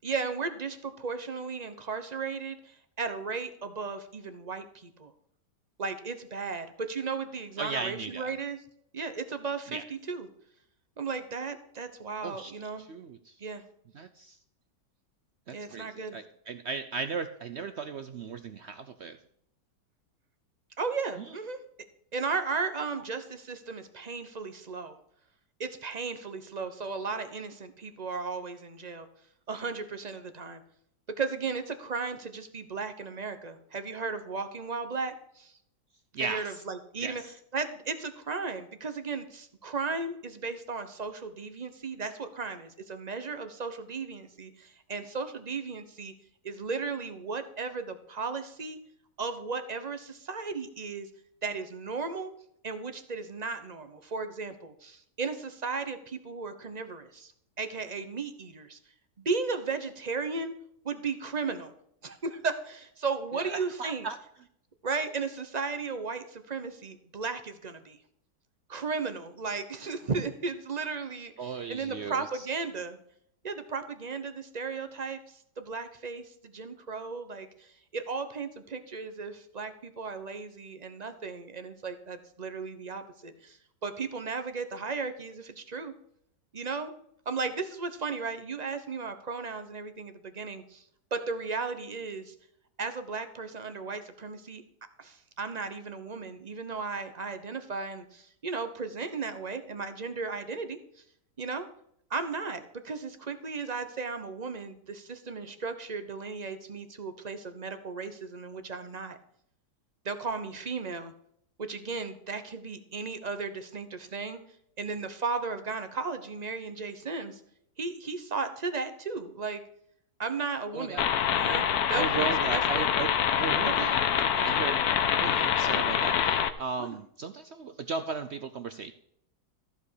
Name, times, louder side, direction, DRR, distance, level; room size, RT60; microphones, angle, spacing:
voice 1, 0.0-5.1 5.8-8.6 8.9-10.3 11.0-12.9 13.4-13.6 15.5-16.2 20.8-21.6 22.1-25.0 25.6-29.1 29.5-30.6 31.2-35.5 36.2-37.2 37.5-46.1 46.4-48.8 49.2-51.1 51.4-52.3 52.6-57.3 57.6-58.8 59.2-60.5 60.8-61.7 62.0-64.1 64.8-68.0 68.7-73.0 73.4-85.9 86.5-86.9 87.2-90.8 91.1-92.3 92.8-94.6 95.0-100.8 101.4-101.7 102.1-109.2 110.0-111.1 111.6-114.4 114.8-117.4 117.8-119.6 120.2-121.0 121.3-122.9 123.6-123.9 126.8-127.0, right 4 dB, 30° right, 10 dB, 0.8 m, -35 dB
voice 2, 7.6-8.3 9.7-9.8 12.2-12.5 12.8-13.4 13.9-14.4 15.5-19.2 21.2-21.3 36.1-36.6 37.0-37.3 63.3-64.2 71.4-72.5 120.7-121.0 121.9-123.1 123.4-124.0 124.4-124.8 125.2-128.9, right 5 dB, 65° right, 10 dB, 0.6 m, -36 dB
sound 1, 121.0-126.5, left 9 dB, 65° left, 1.2 m, -25 dB
14.5 x 5.3 x 6.3 m, 0.70 s
omnidirectional pair, 1.8 m